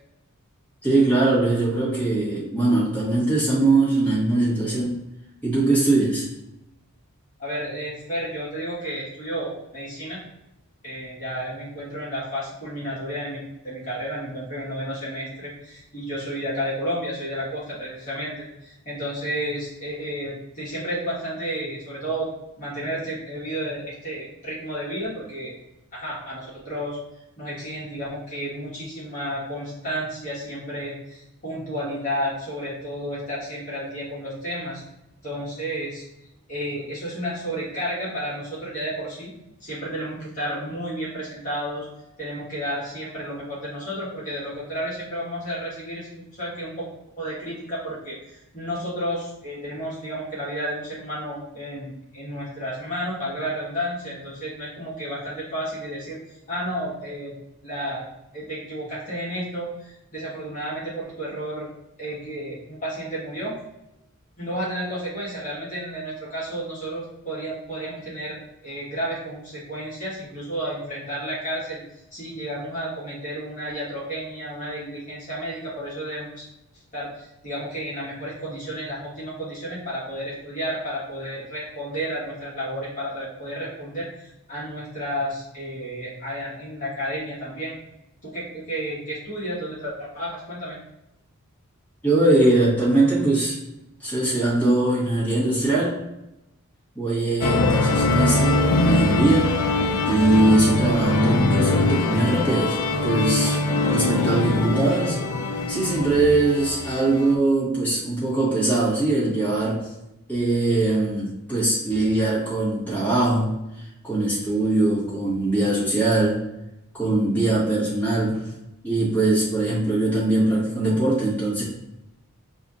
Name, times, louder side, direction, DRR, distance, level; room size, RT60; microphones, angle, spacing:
voice 1, 0.8-4.9 5.4-6.3 92.0-93.6 94.0-96.0 96.9-99.5 100.0-105.2 105.7-109.9 110.3-116.4 116.9-118.5 118.8-121.6, right 2 dB, 10° left, -9 dB, 1.5 m, -21 dB
voice 2, 7.4-10.2 10.8-18.3 18.6-22.3 22.6-25.5 25.9-27.0 27.4-34.8 35.2-36.0 36.5-39.3 39.6-41.9 42.2-46.9 47.2-58.0 58.3-61.7 62.0-63.5 64.4-71.8 72.1-76.3 76.9-87.8 88.2-90.8, equal, 35° left, -8 dB, 1.5 m, -32 dB
sound 1, 97.4-107.3, left 2 dB, 80° left, 0.5 m, -22 dB
7.0 x 2.8 x 2.4 m, 0.90 s
head